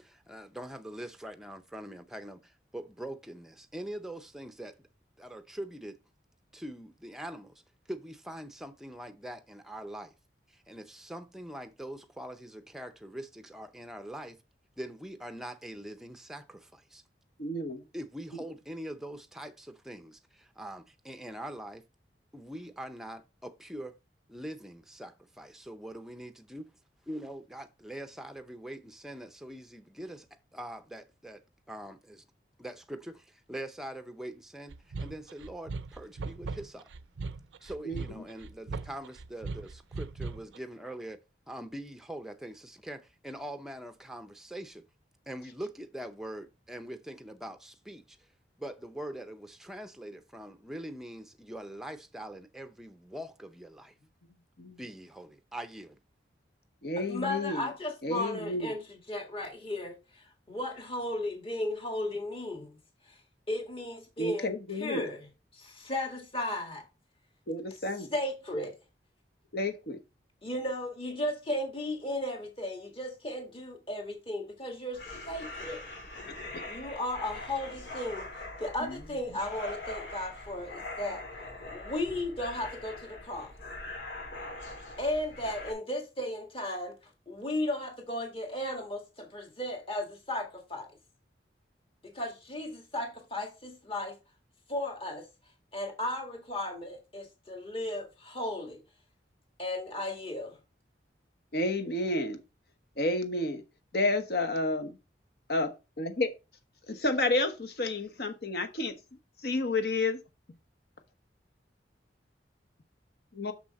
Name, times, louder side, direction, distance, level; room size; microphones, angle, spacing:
voice 1, 0.0-4.9 5.2-6.0 6.5-7.6 7.9-10.1 10.5-14.4 14.8-17.0 17.9-21.8 22.3-24.0 24.3-26.7 27.1-30.3 30.5-32.3 32.6-34.7 35.0-36.9 37.6-41.2 41.5-44.8 45.3-48.2 48.6-54.0 54.8-56.0, right 1 dB, ahead, 0.6 m, -43 dB
voice 2, 17.4-17.8 37.8-38.0 54.6-54.8 56.8-57.7 58.0-58.7 64.2-65.0 67.5-68.1 69.5-70.0 78.8-79.0 101.5-102.4 103.0-103.6 103.9-104.9 105.5-105.7 106.0-106.3 106.9-108.9 109.4-110.2 113.4-113.5, left 2 dB, 60° left, 1.1 m, -30 dB
sound 1, 34.7-40.6, right 3 dB, 90° right, 0.5 m, -39 dB
voice 3, 57.0-58.8 59.1-59.9 60.5-62.8 63.5-64.5 64.8-65.3 65.5-66.9 68.1-68.8 70.4-75.8 76.7-78.3 78.6-81.2 81.7-83.5 85.0-90.9 92.1-94.2 94.7-95.2 95.7-98.8 99.6-100.6, left 1 dB, 30° left, 1.7 m, -35 dB
sound 2, 74.9-85.7, left 2 dB, 90° left, 3.0 m, -42 dB
6.3 x 6.1 x 4.1 m
head